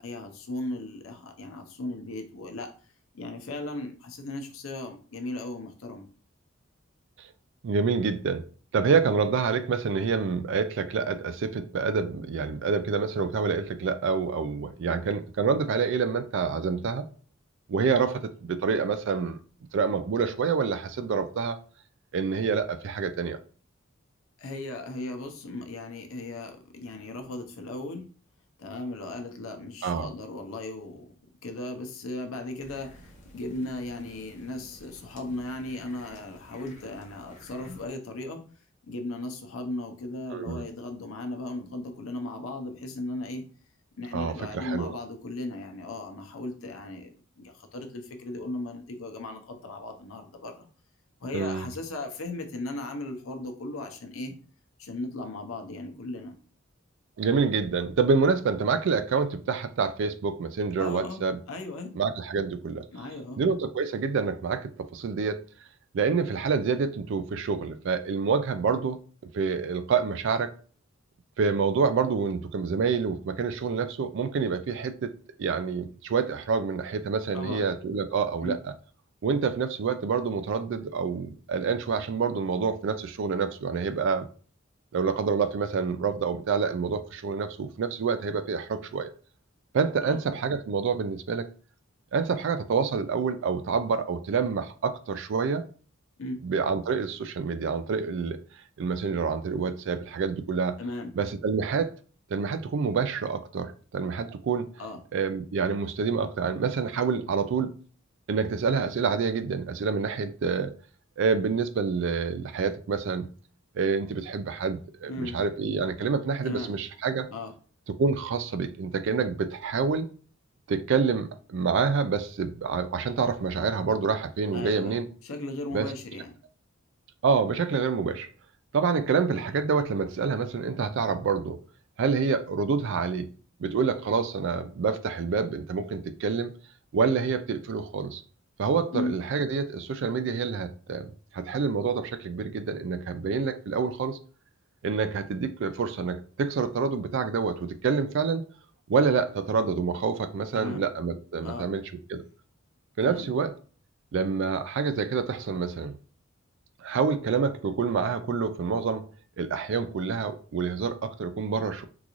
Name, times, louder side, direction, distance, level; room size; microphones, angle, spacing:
voice 1, 0.0-2.7 3.1-6.0 24.4-28.1 28.6-31.1 31.4-38.5 38.8-43.5 44.0-50.7 51.2-54.3 54.8-56.3 60.8-61.9 62.9-63.4 77.3-77.7 78.4-78.6 90.0-90.2 96.2-96.4 100.8-101.1 104.8-105.0 115.1-115.4 116.4-116.7 117.3-117.5 124.5-126.3 138.9-139.2 150.5-150.8 151.4-151.7 153.0-153.3, left 2 dB, 90° left, 0.7 m, -36 dB
voice 2, 7.6-8.5 8.7-17.1 17.7-19.4 19.7-21.6 22.1-23.4 29.8-30.1 40.3-40.6 44.1-44.9 51.3-51.7 57.2-61.4 62.0-62.8 63.4-65.4 65.9-69.0 69.3-70.5 71.4-75.1 75.4-78.7 79.2-84.3 84.9-89.1 89.7-91.5 92.1-95.6 96.4-98.4 98.8-100.8 101.2-101.9 102.3-104.7 105.1-107.7 108.3-110.7 111.2-113.3 113.7-117.3 118.0-120.1 120.7-125.1 125.7-125.9 127.2-128.3 128.7-131.6 132.0-133.3 133.6-136.5 136.9-138.2 138.6-144.2 144.8-148.4 148.9-151.8 152.1-152.2 153.0-153.5 154.1-156.0 156.8-159.1 159.4-161.9, right 5 dB, 60° right, 0.3 m, -27 dB
sound 1, 32.6-37.9, equal, 35° left, 0.8 m, -52 dB
3.8 x 2.4 x 3.0 m
head